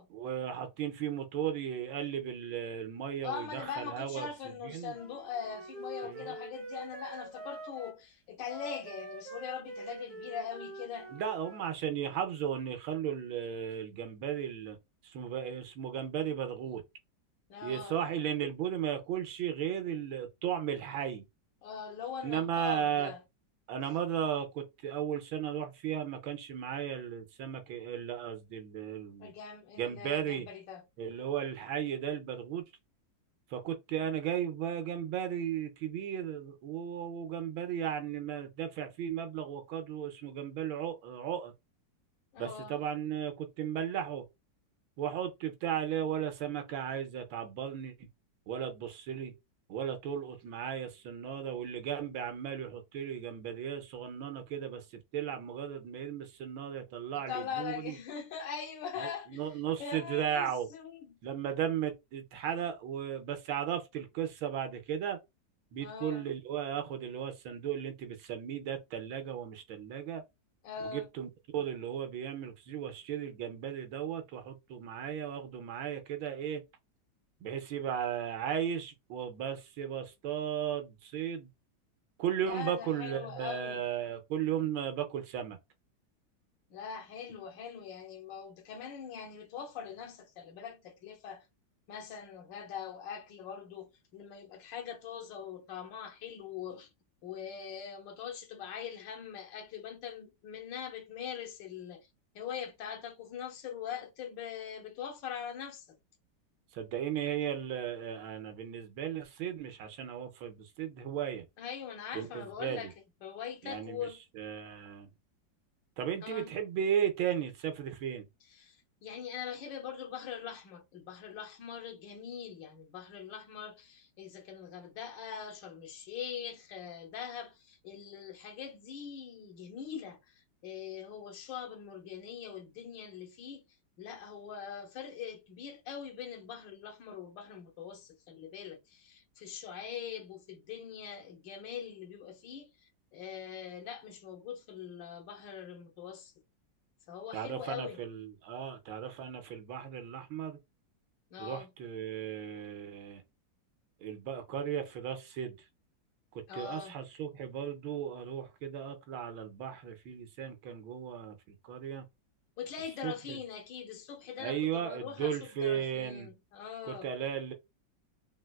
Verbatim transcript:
وحاطين فيه موتور يقلب ال- الميه اه ما انا بقى ويدخل ما كنتش هواء عارفه انه اكسجين. صندوق آه، فيه ميه وكده وحاجات دي. انا لا انا افتكرته تلاجة يعني، بس بقول يا ربي تلاجة كبيره قوي كده. لا هم عشان يحافظوا ان يخلوا ال- الجمبري ال- اسمه بقى اسمه جمبري برغوت اه يصاحي، لان البوري ما ياكلش غير الطعم الحي. اه اللي هو النطاط انما ده. انا مره كنت اول سنه اروح فيها ما كانش معايا السمك، لا قصدي ال- الجم... الجمبري الجمبري ده. اللي هو الحي ده البرغوث. فكنت انا جايب بقى جمبري كبير و- وجمبري يعني ما دافع فيه مبلغ وقدره، اسمه جمبري عق عقر. بس اه طبعا كنت مملحه واحط بتاع عليه، ولا سمكه عايزه تعبرني ولا تبص لي ولا تلقط معايا السناره، واللي جنبي عمال يحط لي جمبريه صغننه كده بس بتلعب، مجرد ما يرمي السناره يطلع لي يطلع لك بوري ايوه. ن- ن- نص يا نهار دراعه. اسود. لما دم اتحرق وبس عرفت القصه بعد كده. بيت كل اه اللي هو ياخد اللي هو الصندوق اللي انت بتسميه ده التلاجة ومش تلاجة، اه وجبت موتور اللي هو بيعمل اكسجين، واشتري الجمبري دوت واحطه معايا واخده معايا كده ايه، بحيث يبقى عايش وبس بصطاد صيد. كل يوم لا ده باكل حلو قوي. آه، كل يوم باكل سمك. لا حلو حلو يعني، ما وانت كمان يعني بتوفر لنفسك، خلي بالك تكلفة مثلا غدا واكل برضو، لما يبقى حاجة طازة وطعمها حلو وما تقعدش تبقى عايل هم اكل، يبقى انت منها بتمارس الهواية بتاعتك وفي نفس الوقت ب- بتوفر على نفسك. صدقيني هي ال- انا بالنسبه لي الصيد مش عشان اوفر، بالصيد هوايه ايوه انا عارفة، انا بقول بالنسبه لي، لك هوايتك يعني و... مش آه. طب انت اه بتحبي ايه تاني، تسافري فين؟ يعني انا بحب برضو البحر الاحمر. البحر الاحمر جميل يعني، البحر الاحمر اذا كان الغردقه، شرم الشيخ، آه، دهب، الحاجات دي جميله. آه، هو الشعب المرجانيه والدنيا اللي فيه، لا هو فرق كبير قوي بين البحر الاحمر والبحر المتوسط، خلي بالك في الشعاب وفي الدنيا الجمال اللي بيبقى فيه. آه لا مش موجود في البحر المتوسط، فهو حلو تعرف انا في قوي. ال... اه تعرف انا في البحر الاحمر اه رحت آه الب- قريه في راس سدر. كنت اه اصحى الصبح برضو اروح كده اطلع على البحر، في لسان كان جوه في القريه وتلاقي الصبح. الدرافين اكيد الصبح ده، انا كنت ايوه بروح اشوف الدولفين. درافين كنت اه. الاقي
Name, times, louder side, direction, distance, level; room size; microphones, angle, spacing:
voice 1, 0.2-4.3 4.6-4.9 6.0-6.2 11.1-14.8 15.0-16.8 17.6-21.2 22.2-23.1 23.7-29.3 29.8-30.5 31.0-32.6 33.5-41.5 42.4-44.2 45.0-48.1 48.5-49.3 49.7-54.8 55.1-58.0 59.0-60.7 61.2-65.2 65.7-70.2 70.8-76.6 77.4-81.5 82.2-85.6 106.7-111.4 112.1-112.9 113.6-114.0 114.4-115.1 116.0-118.3 147.3-150.6 151.4-153.2 154.0-155.6 156.5-162.0 163.0-163.4 164.4-166.3 166.8-167.5, right 9 dB, 85° right, 1.4 m, -35 dB
voice 2, 3.2-11.1 17.5-18.0 21.6-23.2 29.2-30.8 42.3-42.8 57.1-59.4 59.8-61.2 65.8-66.2 70.6-71.1 82.5-83.8 86.7-91.5 91.9-96.9 97.2-102.1 102.3-106.0 111.6-112.9 113.2-114.2 116.2-116.5 118.5-133.6 134.0-146.3 147.1-148.0 151.3-151.7 156.5-156.9 162.6-167.1, left 7 dB, 75° left, 1.3 m, -42 dB
Wind instrument woodwind instrument, 4.9-8.0 8.5-11.7, right 1 dB, 30° right, 0.7 m, -45 dB
4.1 x 2.2 x 2.2 m
omnidirectional pair, 2.1 m